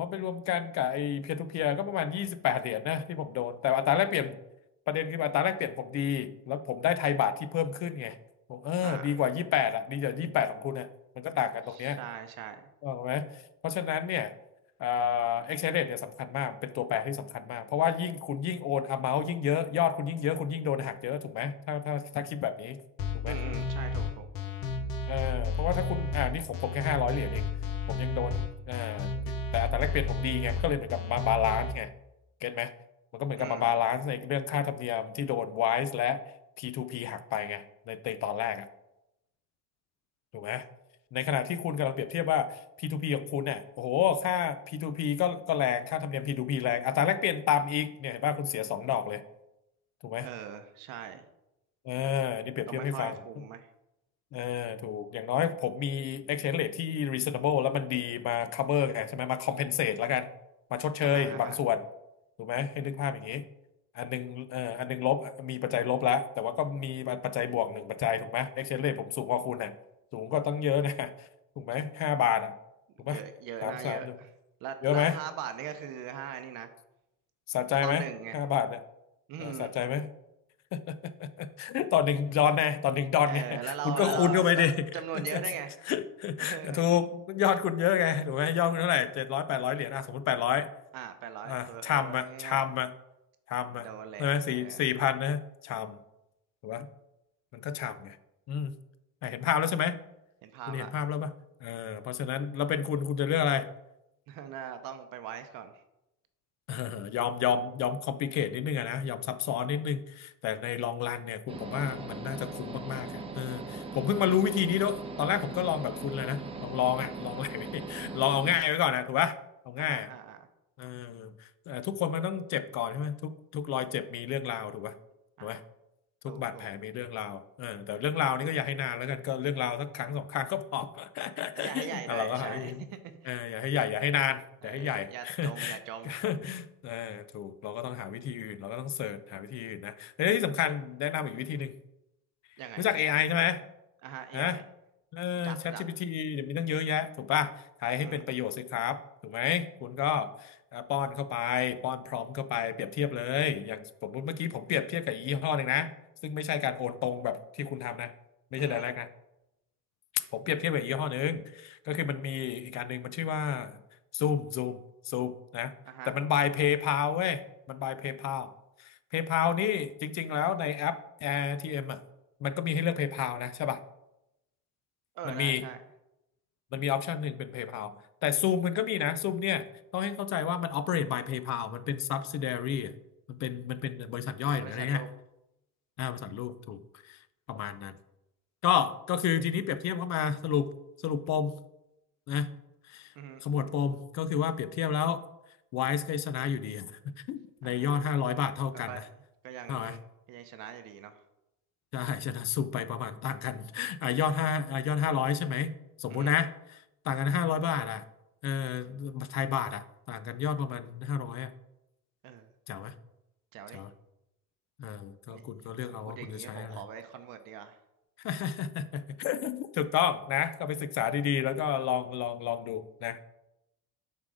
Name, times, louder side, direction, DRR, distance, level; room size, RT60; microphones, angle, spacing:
voice 1, 0.0-4.4 4.9-8.2 8.5-10.9 11.2-12.0 12.8-14.3 14.8-22.8 23.2-23.4 25.1-27.5 27.9-29.1 29.5-31.9 32.4-32.7 33.1-36.2 36.6-38.7 40.3-40.6 41.1-49.2 50.0-50.3 51.8-53.2 54.3-60.3 60.7-61.8 62.4-63.4 64.0-69.7 70.1-71.3 71.6-72.5 73.0-73.2 73.6-74.2 74.8-75.2 77.5-78.1 78.3-78.8 79.4-80.1 80.7-84.7 85.3-85.4 85.9-90.7 91.5-92.9 93.5-93.9 94.2-96.0 96.6-96.9 97.5-98.2 98.5-98.7 99.2-100.0 100.7-101.3 101.6-103.7 106.7-119.4 119.7-120.1 120.8-121.3 121.7-124.9 125.4-125.6 126.2-132.8 133.2-135.8 136.0-141.7 142.8-143.6 144.3-144.6 145.1-147.5 147.8-155.9 156.2-158.1 158.5-159.1 160.3-163.7 164.1-164.8 165.0-165.7 166.1-167.4 167.7-168.5 168.8-172.0 172.4-173.8 175.2-175.6 176.7-177.9 178.2-179.7 179.9-182.9 183.3-185.0 186.0-186.8 187.1-187.2 187.5-187.9 188.6-190.7 191.0-191.5 192.3-192.5 192.9-193.1 193.4-195.2 195.7-199.0 199.7-200.0 201.9-206.5 207.1-208.0 208.4-211.5 212.7-212.9 213.7-213.9 214.8-216.8 218.2-223.2, left 9 dB, 50° left, 14 dB, 0.4 m, -30 dB
voice 2, 8.8-9.2 11.7-12.7 23.2-24.3 33.4-33.8 50.2-51.3 52.7-53.7 61.0-61.6 73.0-74.3 74.6-76.7 77.8-78.4 79.3-79.7 83.3-84.7 84.9-85.7 86.4-86.8 90.9-92.6 93.7-94.8 100.4-100.9 104.3-105.7 116.9-117.1 119.8-120.4 125.4-125.6 126.3-126.7 131.5-133.3 134.6-136.2 142.6-142.9 144.0-144.6 145.4-145.8 148.0-148.2 158.6-158.8 165.9-166.1 175.2-175.8 184.6-185.1 193.2-193.4 197.6-198.0 198.7-199.0 199.4-200.0 200.3-201.2 206.1-206.4 212.2-212.5 213.5-213.8 215.3-215.4 215.8-217.8, right 9 dB, 70° right, 9 dB, 0.6 m, -40 dB
sound 1, 23.0-31.7, left 4 dB, 80° left, 0.9 m, -32 dB
sound 2, 111.5-118.6, right 3 dB, 15° right, 0.6 m, -40 dB
7.4 x 3.7 x 4.8 m, 0.88 s
cardioid pair, 155°, 35 cm